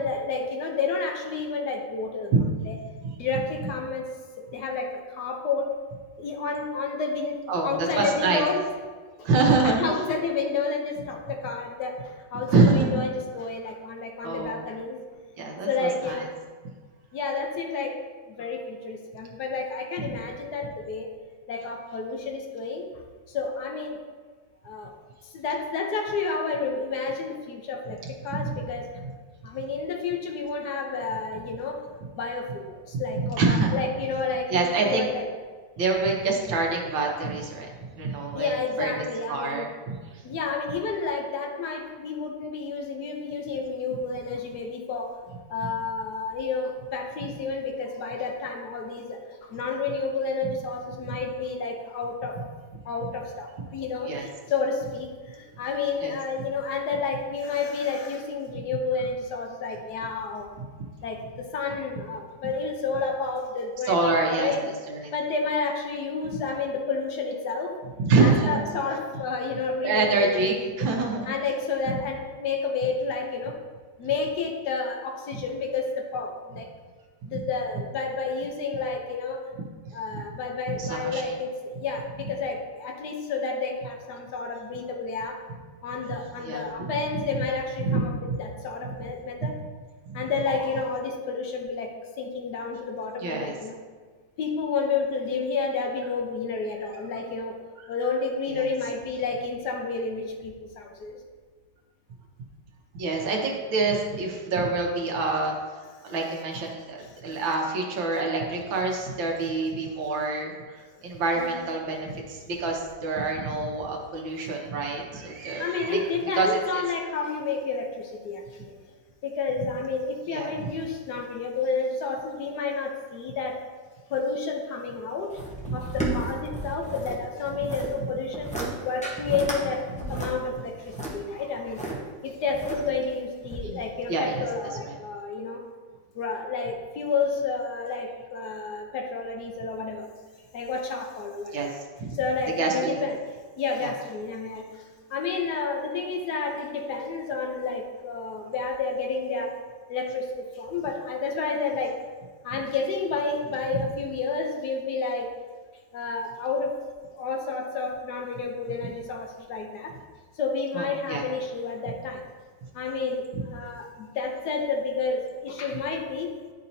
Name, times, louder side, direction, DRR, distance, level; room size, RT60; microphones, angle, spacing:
voice 1, 0.0-2.3 2.6-2.8 3.2-4.1 4.4-5.7 6.2-8.6 9.2-9.3 9.6-15.0 15.7-16.3 17.1-21.1 21.5-24.0 24.6-24.9 25.2-28.9 29.4-31.9 32.2-35.3 38.3-39.7 40.2-45.2 45.5-52.4 52.8-60.5 61.0-64.6 65.1-67.8 68.2-70.9 71.2-73.6 74.0-76.7 77.3-79.4 79.9-85.4 85.8-88.1 88.4-89.6 90.1-93.7 94.4-97.6 97.9-101.2 111.4-111.6 115.6-118.8 119.2-123.6 124.1-125.4 125.7-131.9 132.2-135.6 136.1-140.1 140.5-141.7 142.1-143.3 143.6-149.6 149.9-152.0 152.4-155.3 155.9-156.7 157.1-160.0 160.4-162.2 162.7-166.3, left 4 dB, 65° left, 3 dB, 1.3 m, -30 dB
voice 2, 8.0-8.4 9.2-9.8 12.5-13.0 14.2-14.6 15.4-16.3 20.0-20.1 28.3-28.5 29.0-29.1 32.9-33.0 33.4-33.8 34.5-35.1 35.8-38.5 38.8-38.9 39.3-39.7 40.1-40.2 50.4-50.5 51.1-51.2 54.1-54.2 56.0-56.1 63.9-65.1 66.3-66.4 68.0-68.6 69.8-71.3 71.9-72.0 80.8-81.2 86.4-86.9 87.8-88.0 88.3-88.4 89.4-89.5 90.1-90.2 93.2-93.5 98.5-98.7 103.0-105.5 106.0-110.5 111.0-116.1 116.4-116.8 120.3-120.7 125.7-125.9 131.0-131.1 133.6-133.8 134.1-134.4 134.9-135.0 141.5-142.2 142.6-143.0 143.8-143.9 160.7-161.2, right 3 dB, 90° right, 0 dB, 1.7 m, -26 dB
sound 1, 125.3-127.2 127.4-127.9 128.3-128.7 129.0-129.6 129.9-131.9 132.5-133.1 133.5-133.6, right 1 dB, 10° left, 0.5 m, -33 dB
10.5 x 4.2 x 2.7 m, 1.5 s
omnidirectional pair, 2.0 m